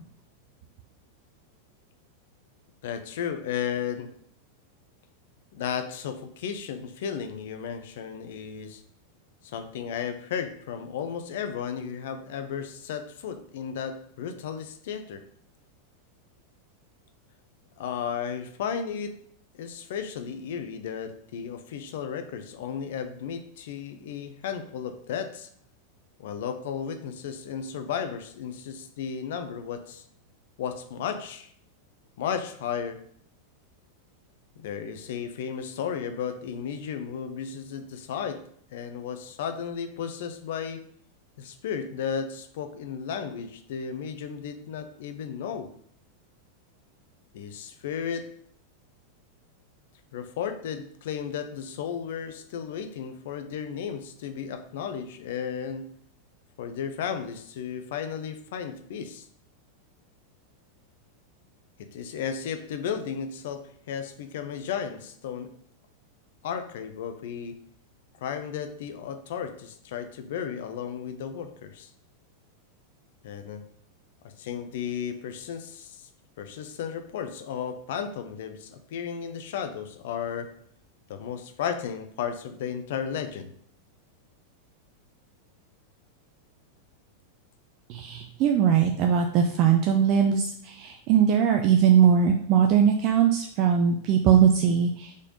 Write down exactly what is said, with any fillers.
That's true. And that suffocation feeling you mentioned is something I have heard from almost everyone who have ever set foot in that brutalist theater. I find it especially eerie that the official records only admit to a handful of deaths, while local witnesses and survivors insist the number was, was much, much higher. There is a famous story about a medium who visited the site and was suddenly possessed by a spirit that spoke in language the medium did not even know. The spirit reported claimed that the soul were still waiting for their names to be acknowledged and for their families to finally find peace. It is as if the building itself has become a giant stone archive of a crime that the authorities tried to bury along with the workers. And uh, I think the persist- persistent reports of phantom limbs appearing in the shadows are the most frightening parts of the entire legend. You're right about the phantom limbs, and there are even more modern accounts from people who say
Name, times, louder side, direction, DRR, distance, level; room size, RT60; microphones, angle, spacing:
voice 1, 2.8-4.1 5.5-8.8 9.4-15.3 17.8-19.2 19.6-25.5 26.2-30.0 30.6-31.5 32.2-33.1 34.6-38.4 38.7-40.9 41.4-45.7 47.3-48.3 50.1-55.9 56.6-59.3 61.8-65.5 66.4-67.6 68.2-71.9 73.2-73.6 74.4-76.1 76.4-80.6 81.1-83.5, left 7 dB, 55° left, 8 dB, 0.7 m, -34 dB
voice 2, 87.9-95.1, right 8 dB, 40° right, 4 dB, 0.6 m, -21 dB
5.2 x 4.3 x 5.2 m, 0.63 s
figure-of-eight pair, 90°, 0 cm